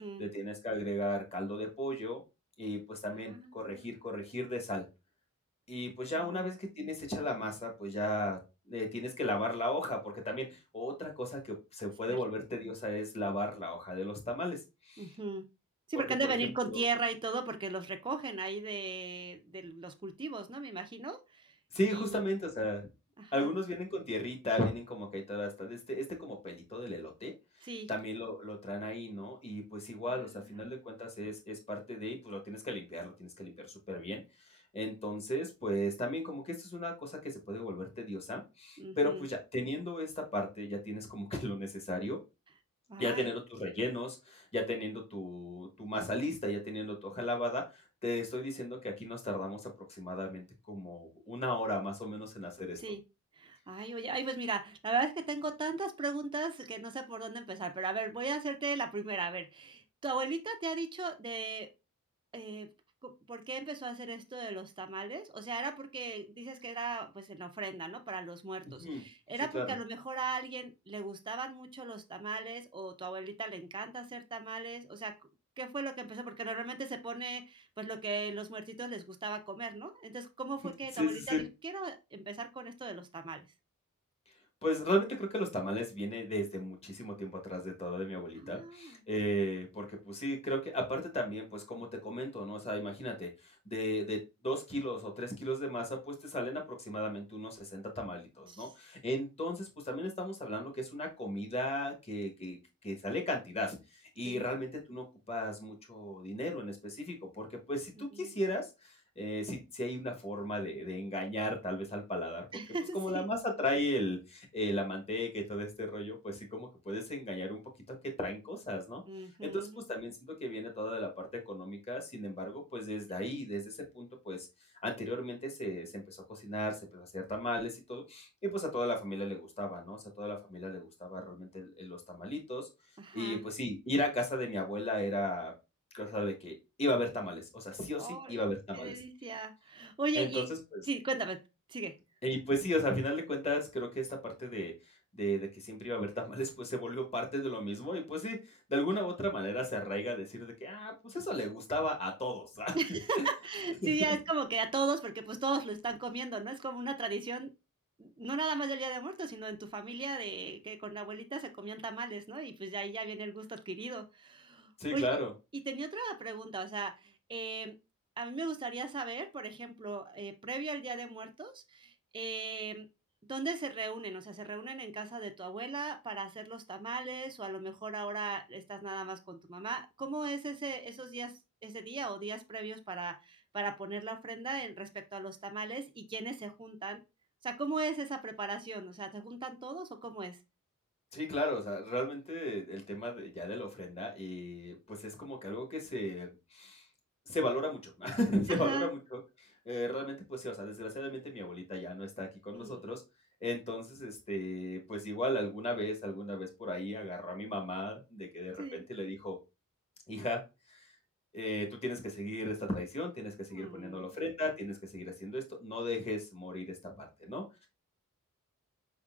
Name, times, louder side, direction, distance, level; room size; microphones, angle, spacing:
voice 1, 0.2-2.2 2.6-4.9 5.7-8.4 8.7-14.6 14.8-15.1 15.9-16.0 16.4-16.8 21.7-22.9 23.3-27.3 27.9-34.2 34.5-42.2 43.0-52.8 68.8-69.0 69.5-69.7 80.9-81.4 84.6-94.2 94.4-102.6 102.8-112.5 112.9-117.6 118.2-119.0 119.4-120.1 120.4-124.5 124.8-132.7 133.1-135.5 135.9-138.9 140.1-140.8 142.2-153.3 153.8-154.1 164.8-165.3 191.1-196.8 197.3-203.0 203.4-209.4 210.1-210.4 210.7-210.9 211.3-217.7, left 1 dB, 30° left, 1.1 m, -36 dB
voice 2, 3.1-3.9 6.2-6.4 12.1-12.2 15.0-15.5 15.9-21.4 21.9-22.2 23.2-23.5 27.6-27.9 30.1-30.7 38.8-39.3 42.9-43.3 52.8-53.0 53.4-61.7 62.3-62.7 63.0-75.1 75.6-83.4 88.3-89.0 98.5-98.7 104.2-104.4 108.0-108.3 112.5-113.3 119.1-119.8 133.0-133.4 138.0-138.4 138.7-140.5 140.9-141.4 141.7-141.9 152.7-157.5 158.0-165.0 165.7-167.7 168.2-172.9 173.3-181.3 181.6-187.0 187.4-190.4 198.5-198.9 202.5-202.8 208.6-208.8 213.5-214.2, right 3 dB, 20° right, 0.5 m, -38 dB
5.1 x 3.7 x 2.4 m
head